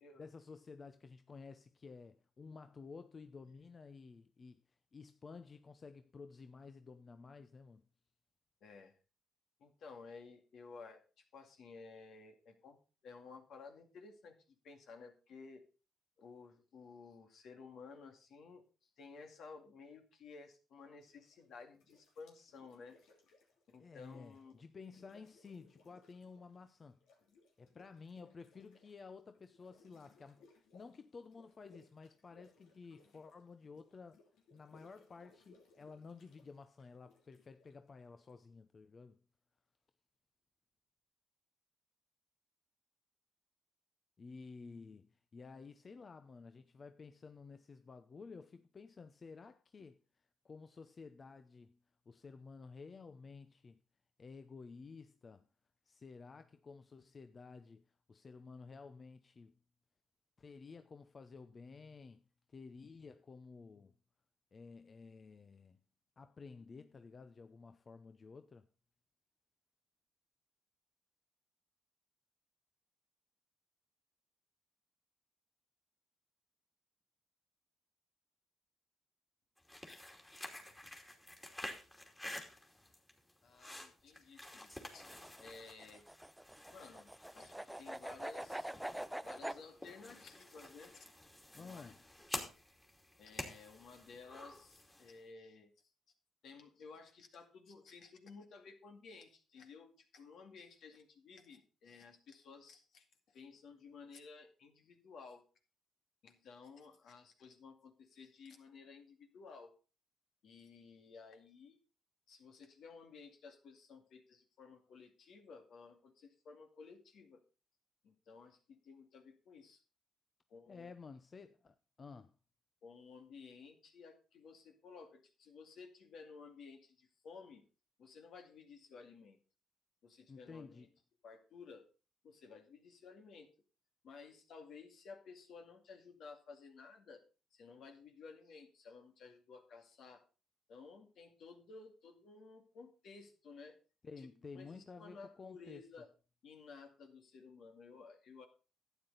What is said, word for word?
eu... dessa sociedade que a gente conhece, que é um mata o outro e domina e, e, e expande e consegue produzir mais e dominar mais, né, mano? É. Então, é, eu, tipo assim, é, é, é uma parada interessante de pensar, né? Porque o, o ser humano, assim, tem essa, meio que é uma necessidade de expansão, né? Então... É, de pensar em si, tipo, ah, tem uma maçã. É pra mim, eu prefiro que a outra pessoa se lasque. Não que todo mundo faz isso, mas parece que de forma ou de outra, na maior parte, ela não divide a maçã. Ela prefere pegar pra ela sozinha, tá ligado? E, e aí, sei lá, mano, a gente vai pensando nesses bagulho, eu fico pensando, será que, como sociedade, o ser humano realmente é egoísta? Será que, como sociedade, o ser humano realmente teria como fazer o bem? Teria como é, é, aprender, tá ligado? De alguma forma ou de outra? Ah, entendi. É, mano, tem várias, várias alternativas, né? Não é? É, uma delas é, tem, eu acho que tá tudo, tem tudo muito a ver com o ambiente, entendeu? Tipo, no ambiente que a gente vive, é, as pessoas pensam de maneira individual. Então, as coisas vão acontecer de maneira individual. E aí, se você tiver um ambiente que as coisas são feitas de forma coletiva, vai acontecer de forma coletiva. Então, acho que tem muito a ver com isso. Com, É, mano, você. Ah, com o ambiente que você coloca. Tipo, se você estiver num ambiente de fome, você não vai dividir seu alimento. Se você estiver num entendi. ambiente de fartura, você vai dividir seu alimento. Mas talvez se a pessoa não te ajudar a fazer nada, você não vai dividir o alimento. Se ela não te ajudou a caçar. Então tem todo, todo um contexto, né? Tem, Tipo, tem não existe muito a uma ver com o contexto. natureza inata do ser humano. Eu, eu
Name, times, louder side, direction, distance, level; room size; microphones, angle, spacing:
voice 1, 0.2-4.6 4.9-7.8 23.8-27.0 27.6-34.2 34.5-39.2 44.2-50.0 50.4-51.8 52.1-53.8 54.2-55.5 55.9-59.6 60.4-63.9 64.5-65.8 66.2-68.7 91.5-92.0 120.7-122.4 130.3-130.9 144.0-145.9, left 4 dB, 40° left, 0.7 m, -53 dB
voice 2, 8.6-9.0 9.6-12.8 13.0-15.6 16.2-18.6 19.0-23.0 23.7-24.5 83.4-85.1 85.4-86.0 86.7-88.7 89.2-91.1 91.6-91.9 93.2-95.7 96.4-105.4 106.2-109.7 110.4-111.8 112.3-117.4 118.0-119.8 120.5-120.9 122.8-127.6 128.0-129.4 130.0-130.9 131.2-131.9 132.2-133.5 134.0-137.2 137.5-140.2 140.7-143.8 144.2-144.3 144.6-146.1 146.4-148.5, left 4 dB, 70° left, 2.2 m, -55 dB
sound 1, 21.0-21.4 21.7-24.5 24.8-26.5 26.8-38.3, left 3 dB, 90° left, 2.9 m, -67 dB
sound 2, 79.6-95.2, left 1 dB, 15° left, 2.6 m, -50 dB
sound 3, 85.0-89.6, right 1 dB, 5° right, 0.4 m, -45 dB
12.0 x 9.1 x 4.0 m
cardioid pair, 90°, 0 cm